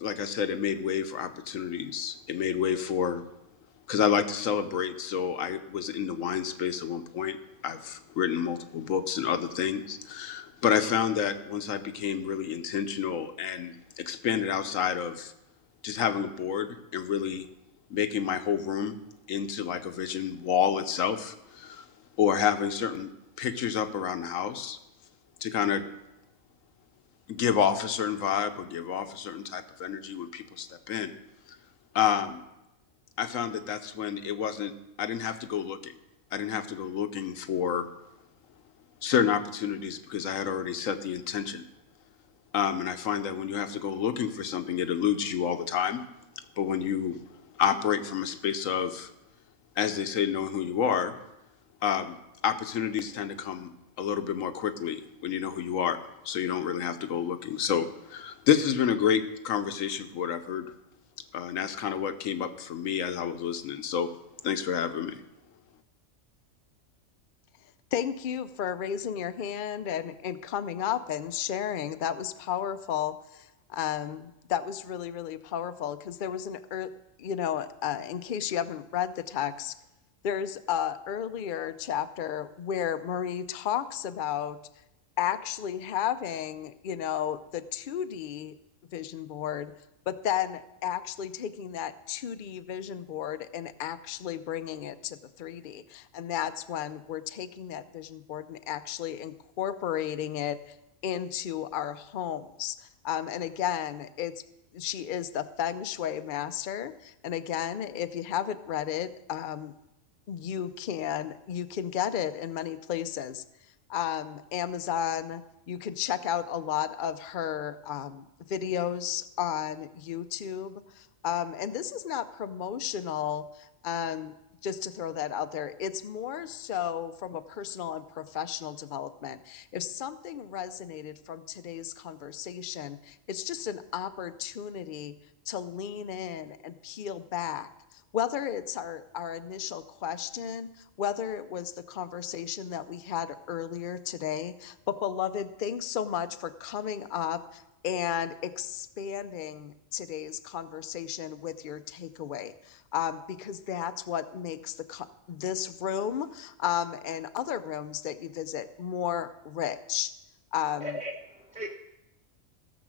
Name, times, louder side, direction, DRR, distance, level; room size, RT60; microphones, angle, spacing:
voice 1, 0.0-3.2 3.9-7.4 7.6-15.3 15.8-17.5 17.9-19.0 19.3-21.9 22.2-23.1 23.4-24.8 25.4-25.9 27.3-31.1 31.9-32.4 33.2-34.7 35.0-35.9 36.3-37.9 39.0-41.7 42.5-46.0 46.6-47.2 47.6-49.1 49.8-51.1 51.8-52.2 52.4-53.7 54.0-56.0 56.2-60.7 61.3-64.1 64.4-65.2, left 8 dB, 80° left, 10 dB, 1.2 m, -29 dB
voice 2, 67.9-76.9 77.2-79.7 80.2-84.6 85.2-88.6 88.9-89.7 90.1-100.7 101.0-104.3 104.7-109.7 110.3-113.4 113.9-115.4 115.7-124.3 124.6-135.1 135.5-137.7 138.1-160.1 160.5-161.0, left 9 dB, 55° left, 11 dB, 0.6 m, -33 dB
voice 3, 160.8-161.7, equal, 5° right, -1 dB, 0.7 m, -37 dB
16.0 x 7.1 x 6.2 m, 0.91 s
omnidirectional pair, 1.4 m